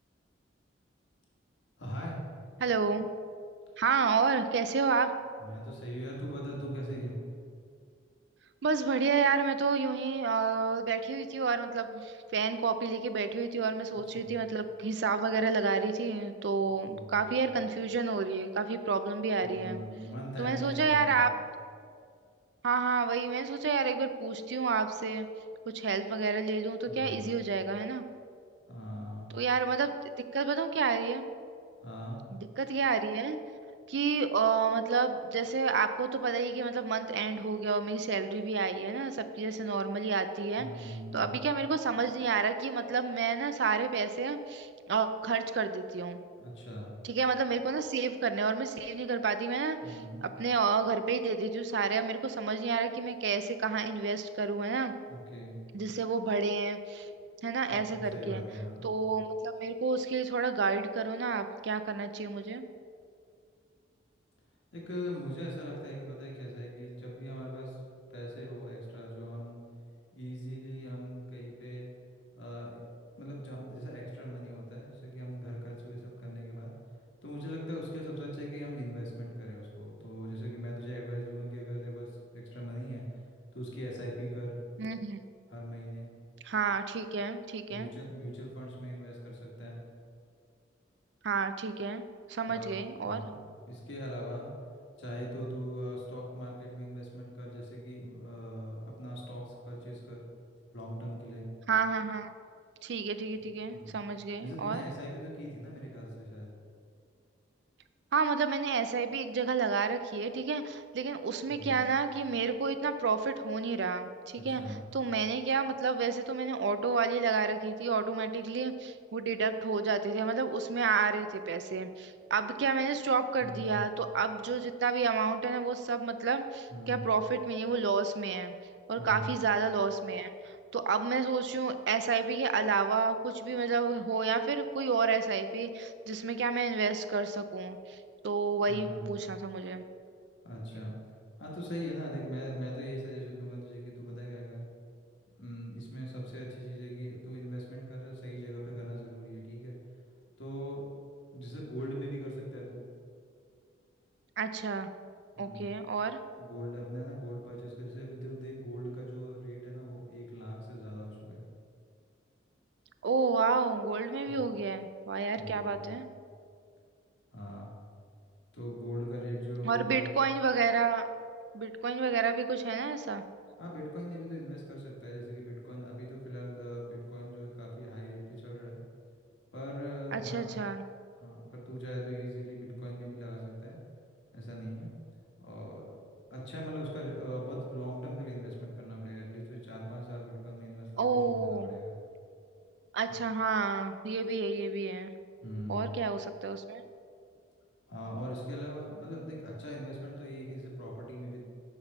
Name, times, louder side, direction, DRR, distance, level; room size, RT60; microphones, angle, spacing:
voice 1, 1.8-2.2 5.4-7.1 13.9-14.4 16.8-17.4 19.4-21.3 26.8-27.3 28.7-29.3 31.8-32.2 40.6-41.4 46.4-46.9 49.8-50.2 55.1-55.6 57.7-58.8 64.7-67.8 68.1-69.6 70.1-71.9 72.3-72.8 73.2-76.7 77.2-83.2 83.5-84.6 85.5-86.1 87.7-89.8 92.5-92.7 93.0-93.4 93.7-94.5 95.0-100.2 100.7-101.5 103.4-104.0 104.4-106.5 111.5-111.8 114.3-114.8 123.4-123.8 126.7-127.0 129.0-129.3 138.7-139.1 140.4-140.9 141.4-144.6 145.4-149.8 150.4-150.9 151.3-152.8 155.3-155.7 156.4-161.4 164.3-164.4 165.4-165.9 167.3-167.7 168.5-170.1 173.6-178.8 179.5-180.5 181.2-183.8 184.3-184.9 185.4-185.9 186.3-191.9 195.4-195.9 197.9-201.4, equal, 70° left, -2 dB, 1.5 m, -41 dB
voice 2, 2.6-3.1 3.8-5.1 8.6-19.8 20.4-21.3 22.6-25.3 25.7-28.0 29.3-29.9 30.3-31.3 32.6-33.4 33.9-46.2 47.0-54.9 55.7-57.1 57.4-58.4 58.8-62.7 84.8-85.2 86.5-87.9 91.2-92.0 92.3-93.2 101.7-102.3 102.8-104.8 108.1-114.6 114.9-128.5 128.9-138.0 138.2-139.8 154.4-154.9 155.4-156.2 163.0-166.0 169.6-171.1 171.5-173.2 180.1-180.8 191.0-191.7 192.9-195.1 195.7-196.8, right 5 dB, 65° right, 11 dB, 0.4 m, -30 dB
6.0 x 5.7 x 5.3 m, 2.3 s
head